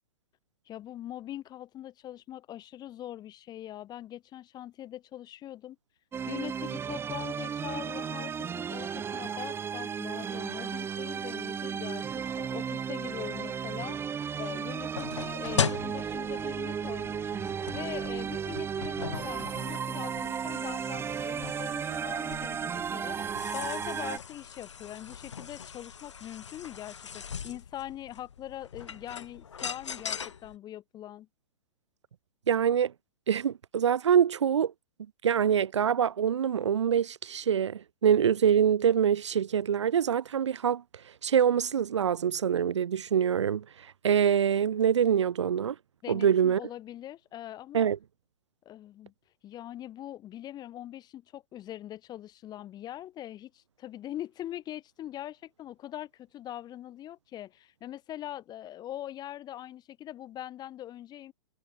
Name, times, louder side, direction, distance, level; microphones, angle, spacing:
voice 1, 0.7-5.8 6.3-12.1 12.4-14.0 14.4-17.3 17.7-31.3 46.0-47.9 48.7-49.1 49.4-61.3, left 12 dB, 25° left, 3.6 m, -42 dB
sound 1, 6.1-24.2, right 7 dB, 15° right, 1.0 m, -34 dB
sound 2, 15.0-30.6, left 7 dB, 80° left, 0.8 m, -39 dB
voice 2, 32.5-32.9 33.3-34.7 35.2-40.8 41.2-45.8 46.1-46.6 47.7-48.0, right 8 dB, 75° right, 0.7 m, -25 dB
hypercardioid pair, 110°, 15 cm